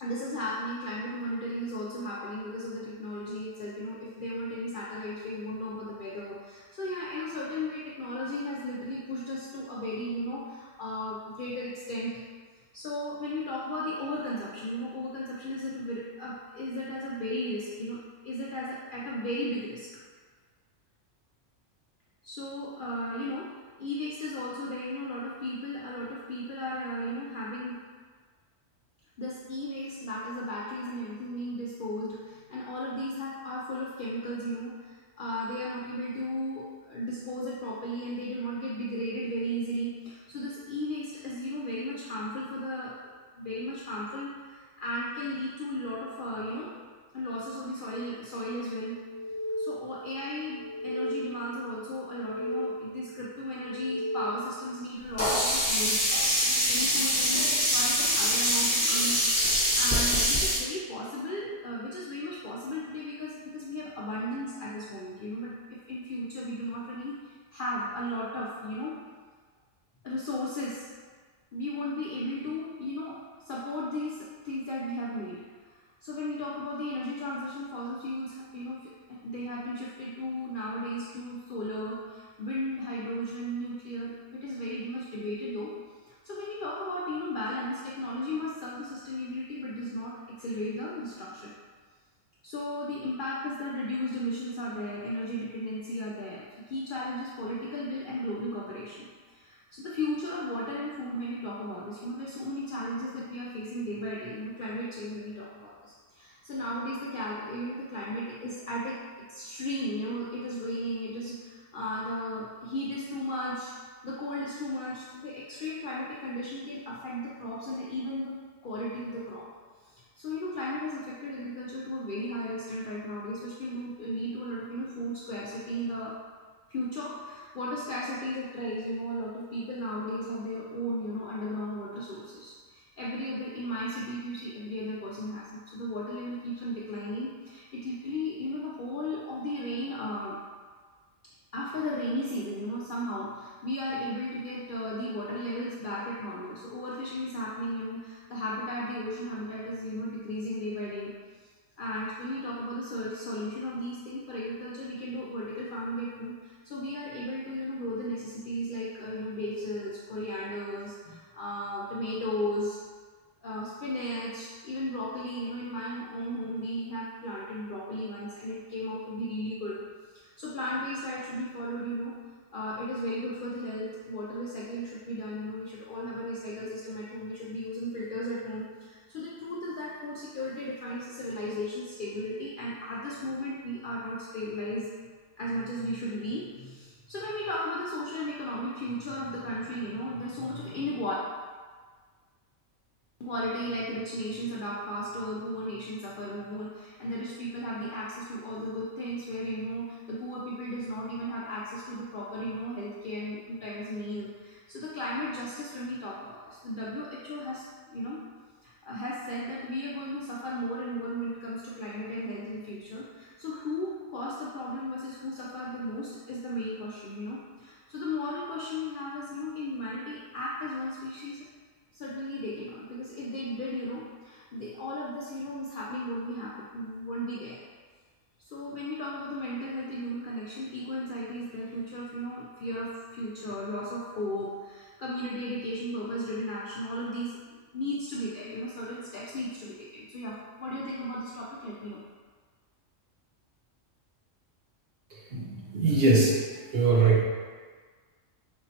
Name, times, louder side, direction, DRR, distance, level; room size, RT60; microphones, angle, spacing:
voice 1, 0.0-12.2 12.7-20.0 22.2-27.8 29.2-42.9 43.4-46.7 47.1-49.0 49.6-56.0 56.7-59.2 59.7-69.0 70.0-70.9 71.5-75.4 75.7-85.7 86.1-91.5 92.4-109.0 109.3-118.4 118.6-119.5 119.8-126.2 126.7-140.4 141.5-151.5 151.8-162.8 163.4-169.8 170.1-172.2 172.5-184.9 185.4-191.1 193.2-208.2 208.6-221.5 221.9-227.6 228.4-237.4 237.7-242.0, left 1 dB, 65° left, -6 dB, 0.5 m, -35 dB
sound 1, 48.9-50.1 50.4-51.6 51.9-53.1 53.5-54.6, equal, 10° right, 0.8 m, -35 dB
Sink (filling or washing), 55.2-60.6, equal, 15° left, 1.1 m, -25 dB
voice 2, 245.1-246.4 246.7-247.2, right 3 dB, 55° right, -4 dB, 0.8 m, -22 dB
4.4 x 3.0 x 2.8 m, 1.5 s
omnidirectional pair, 1.3 m